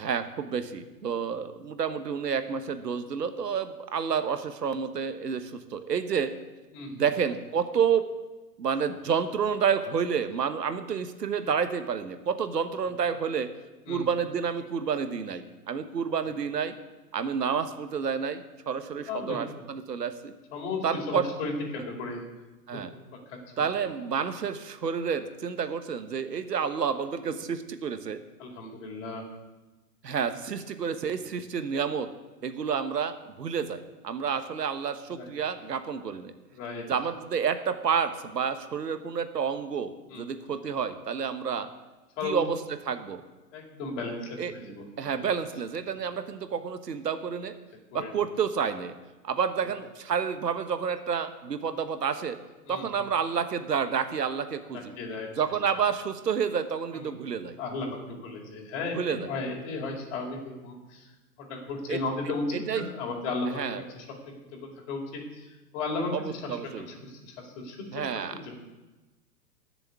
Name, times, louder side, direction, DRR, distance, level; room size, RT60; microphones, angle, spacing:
voice 1, 0.0-6.3 6.9-8.0 8.6-13.5 13.9-16.7 17.1-20.3 20.8-21.3 22.7-22.9 23.6-28.2 30.0-32.1 32.4-36.3 36.9-41.7 42.2-42.6 42.8-43.2 44.4-44.5 45.0-47.5 47.9-48.9 49.2-52.4 52.7-54.9 55.3-57.6 58.9-59.3 61.9-62.0 62.5-62.9 63.5-63.8 66.1-66.9 67.9-68.3, right 6 dB, 85° right, 9 dB, 1.4 m, -29 dB
voice 2, 6.7-7.1 13.9-14.0 19.1-19.4 20.5-22.2 22.7-22.8 23.3-23.4 28.4-29.3 35.1-35.3 36.5-36.9 40.1-40.2 42.2-42.4 43.5-45.2 47.9-48.1 52.7-52.9 54.7-55.3 56.9-57.1 57.6-61.1 61.5-64.1 64.6-68.6, left 3 dB, 45° left, 0 dB, 4.4 m, -35 dB
16.0 x 7.0 x 8.4 m, 1.1 s
hypercardioid pair, 125°, 47 cm